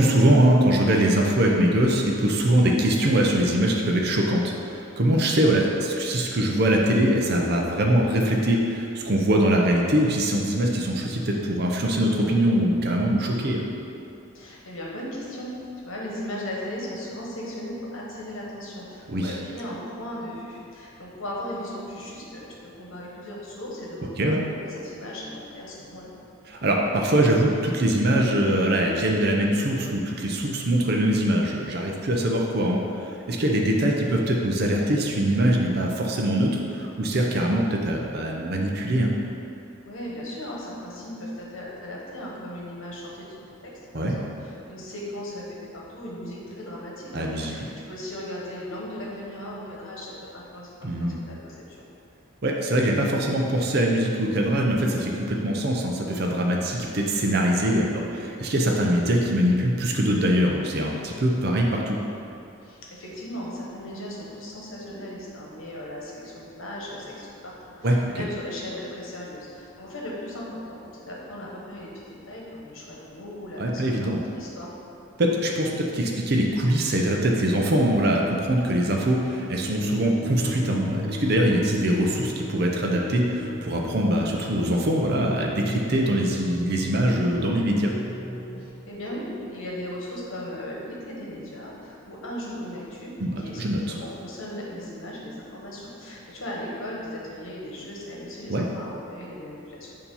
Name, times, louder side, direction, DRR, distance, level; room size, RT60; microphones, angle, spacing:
voice 1, 0.0-13.6 19.1-19.3 24.2-24.4 26.5-39.1 43.9-44.2 47.1-47.5 50.8-51.2 52.4-62.0 67.8-68.0 73.6-74.2 75.2-87.9 93.2-93.3 93.6-94.0 98.5-98.6, right 1 dB, 50° right, 0 dB, 0.6 m, -23 dB
voice 2, 14.3-15.5 15.8-22.5 22.8-24.3 24.6-26.1 39.8-51.9 62.6-74.7 88.6-93.6 93.9-99.9, left 1 dB, 75° left, -4 dB, 1.2 m, -37 dB
sound 1, 79.6-88.7, equal, 25° left, 1.1 m, -36 dB
6.9 x 2.9 x 5.5 m, 2.7 s
head